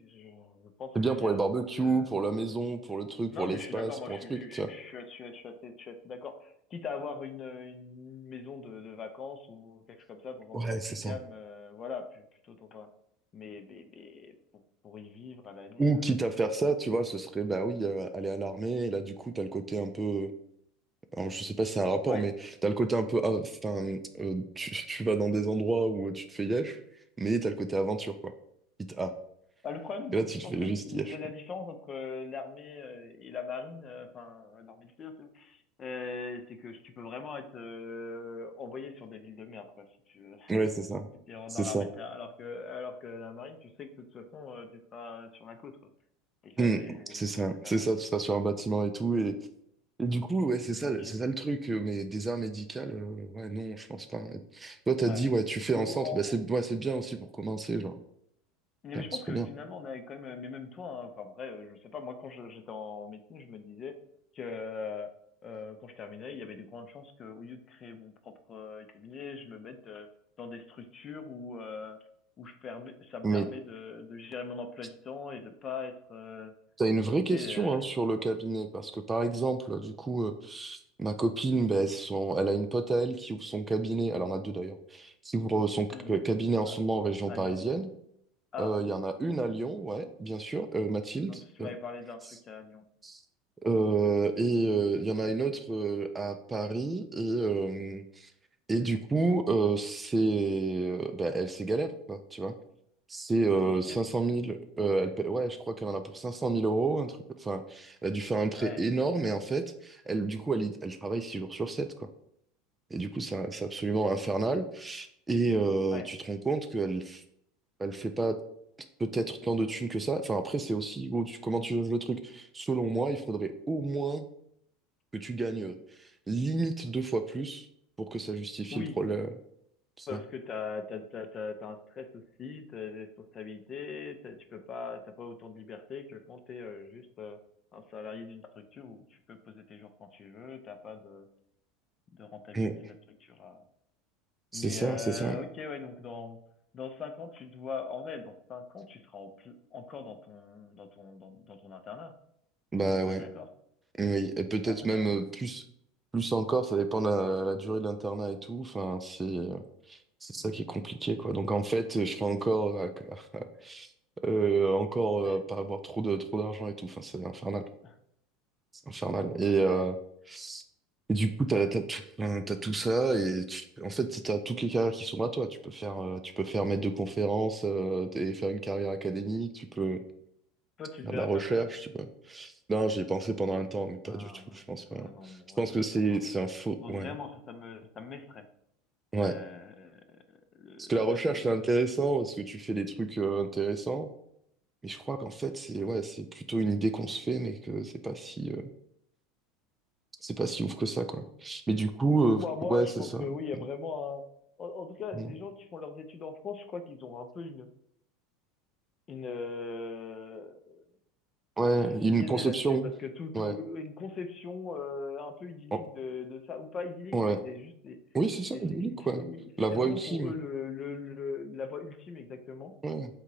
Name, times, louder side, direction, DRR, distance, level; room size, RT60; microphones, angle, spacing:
voice 1, 0.0-2.1 2.7-12.9 13.3-14.3 14.8-16.0 22.1-22.3 29.6-40.5 41.3-45.8 46.4-47.9 50.8-51.1 55.0-55.2 55.7-56.2 58.8-64.0 64.3-65.1 65.4-70.1 70.4-72.0 72.4-76.5 77.3-77.9 85.9-86.2 86.7-86.8 87.3-87.6 88.5-89.0 91.3-92.9 103.6-104.0 104.8-104.9 108.6-108.8 115.9-116.1 121.5-121.7 128.7-129.0 130.1-137.4 137.7-141.3 142.1-142.9 143.2-143.6 144.5-146.4 146.7-152.1 153.0-153.5 154.7-155.1 165.2-165.4 167.8-167.9 169.6-169.9 180.8-181.6 184.1-185.7 186.1-186.2 186.8-188.4 189.2-191.8 202.3-204.2 204.6-207.7 209.1-210.9 211.8-218.0 218.5-222.8, left 5 dB, 40° left, 7 dB, 0.6 m, -41 dB
voice 2, 0.9-4.7 10.5-11.1 15.8-20.3 21.2-22.3 22.6-26.8 27.2-28.3 28.9-29.1 30.1-31.2 40.5-41.1 41.5-41.9 46.6-49.4 50.0-58.0 58.9-59.5 73.2-73.4 76.8-87.9 88.6-91.7 93.0-93.2 93.6-98.3 98.7-102.6 103.1-112.1 112.9-117.2 117.8-118.4 119.0-124.3 125.1-125.8 126.3-127.7 128.0-129.3 130.0-130.1 142.5-142.8 144.5-145.4 152.7-153.3 154.0-155.6 156.1-159.6 159.9-163.9 164.2-167.7 168.9-170.0 170.3-170.6 171.1-180.0 181.1-187.1 189.1-189.4 190.8-194.1 194.8-198.7 200.2-202.4 202.7-203.3 205.2-205.3 211.6-212.9 213.3-213.6 215.7-215.8 217.1-217.4 218.1-219.3 219.6-220.3 222.8-223.1, right 3 dB, 20° right, 7 dB, 0.4 m, -30 dB
3.6 x 2.8 x 4.5 m, 0.72 s
hypercardioid pair, 85°, 0 cm